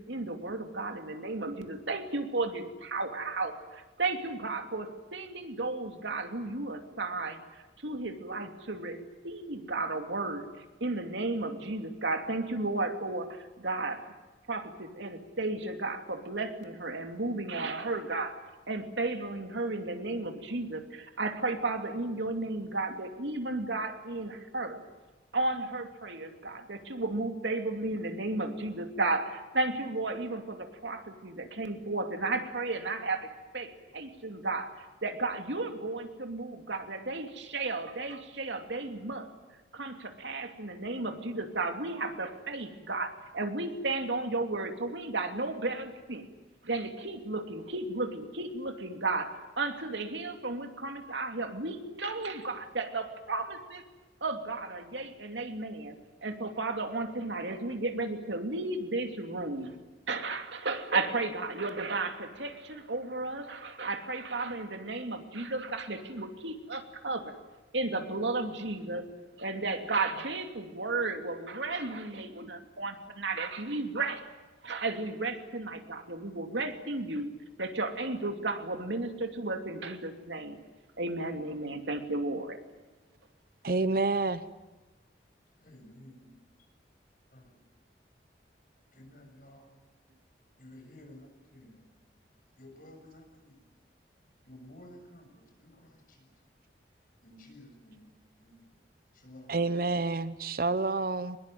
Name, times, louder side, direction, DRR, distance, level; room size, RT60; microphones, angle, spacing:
voice 1, 0.0-9.0 9.2-10.5 10.8-14.1 14.5-18.4 18.7-24.8 25.3-34.7 35.0-39.3 39.7-46.2 46.6-53.8 54.2-59.8 60.1-67.3 67.7-69.0 69.4-74.2 74.6-77.3 77.6-80.6 81.0-82.6, right 3 dB, 80° right, 6 dB, 2.8 m, -34 dB
voice 2, 83.6-84.4 99.5-101.4, right 3 dB, 50° right, 15 dB, 0.8 m, -28 dB
voice 3, 85.5-86.3 87.3-87.6 88.9-89.7 90.6-91.9 92.6-93.7 94.4-96.4 97.2-98.1 98.4-98.8 99.1-99.6, left 1 dB, 50° left, 3 dB, 7.1 m, -53 dB
24.0 x 21.5 x 9.3 m, 1.2 s
head